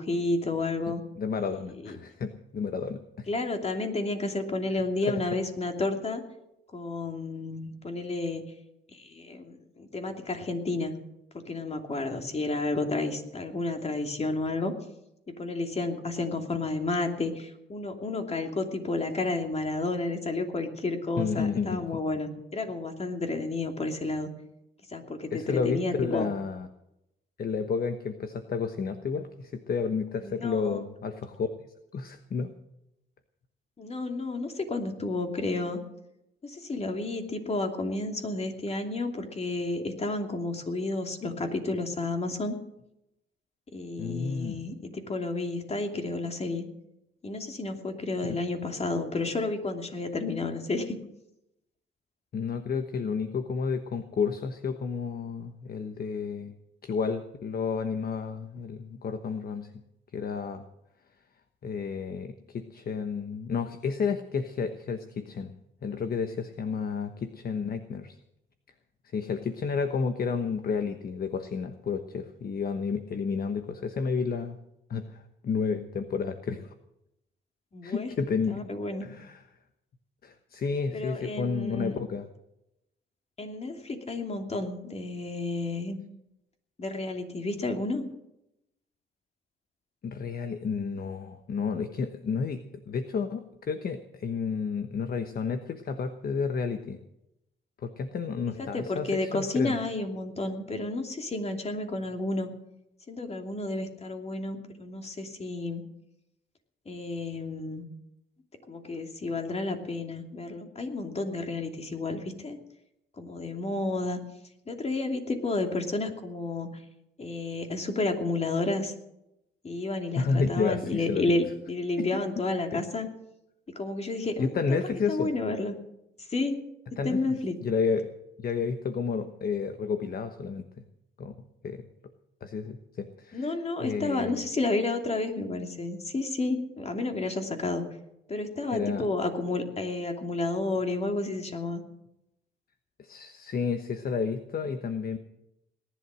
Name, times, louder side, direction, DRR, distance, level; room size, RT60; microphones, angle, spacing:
voice 1, 0.0-1.0 1.8-2.0 3.3-6.2 6.7-8.4 8.9-10.9 11.3-14.7 15.3-24.3 24.9-26.3 30.2-30.8 33.8-35.8 36.4-42.6 43.7-46.6 47.2-51.0 77.7-78.1 78.5-79.1 80.9-82.0 83.4-86.0 86.8-88.0 98.7-102.5 103.1-105.8 106.9-107.8 108.7-112.6 113.2-114.2 114.7-116.7 117.2-118.9 119.6-123.1 123.7-124.5 125.1-125.7 126.3-126.6 127.0-127.6 133.3-137.9 138.3-141.8, left 2 dB, 30° left, 4 dB, 2.7 m, -31 dB
voice 2, 0.9-3.3 4.7-5.2 21.2-22.0 25.3-26.7 27.4-32.5 44.0-44.6 52.3-56.5 56.8-59.7 60.1-60.6 61.6-65.5 65.8-68.2 69.1-74.6 74.9-76.7 77.8-78.7 79.0-79.4 80.2-82.3 90.0-97.0 97.8-99.8 120.1-121.3 122.0-122.2 122.7-122.8 124.4-125.3 127.0-128.1 128.4-130.6 131.2-131.3 131.6-131.9 132.4-134.3 138.7-139.0 143.0-145.2, left 5 dB, 50° left, 8 dB, 1.2 m, -31 dB
18.5 x 11.0 x 6.3 m, 0.85 s
cardioid pair, 90°, 20 cm